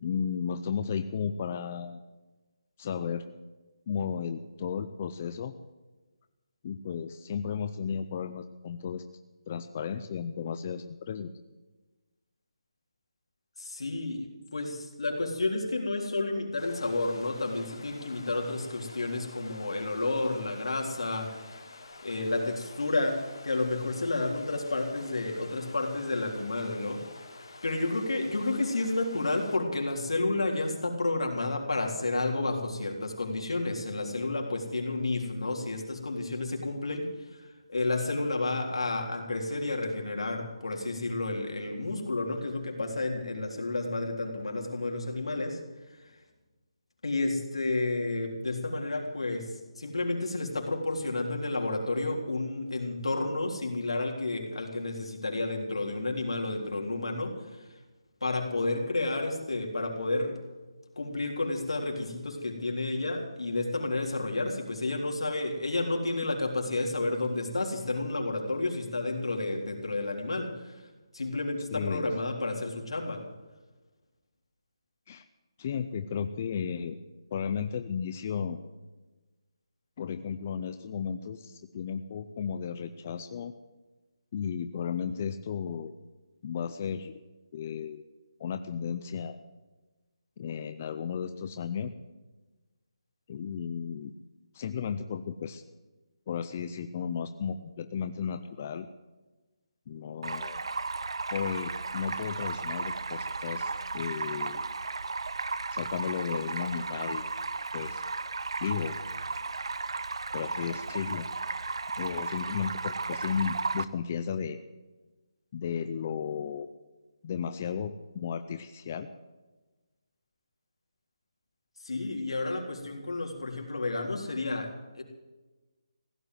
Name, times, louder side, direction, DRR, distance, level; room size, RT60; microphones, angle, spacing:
voice 1, 0.0-2.0 2.8-3.2 3.9-5.5 6.6-9.0 9.5-11.3 71.7-72.1 75.1-75.2 75.6-77.0 77.3-78.6 80.0-83.5 84.3-85.9 86.4-87.2 87.5-88.0 88.4-89.4 90.4-91.9 93.3-94.1 94.5-95.6 96.3-98.9 99.9-100.6 101.3-104.7 105.7-107.3 107.7-108.0 108.6-109.0 110.3-111.3 112.0-114.6 115.5-116.7 117.2-119.1, left 7 dB, 20° left, 9 dB, 0.5 m, -34 dB
voice 2, 13.6-14.3 14.5-21.3 22.0-27.3 27.6-45.6 45.9-46.2 47.0-57.8 58.2-60.4 61.0-73.3 121.8-125.0, left 2 dB, 80° left, 1 dB, 3.6 m, -31 dB
sound 1, 16.6-29.6, left 3 dB, 60° left, 2.8 m, -49 dB
Stream, 100.2-113.8, right 3 dB, 70° right, 0.7 m, -35 dB
16.0 x 11.0 x 7.8 m, 1.2 s
hypercardioid pair, 175°, 3 cm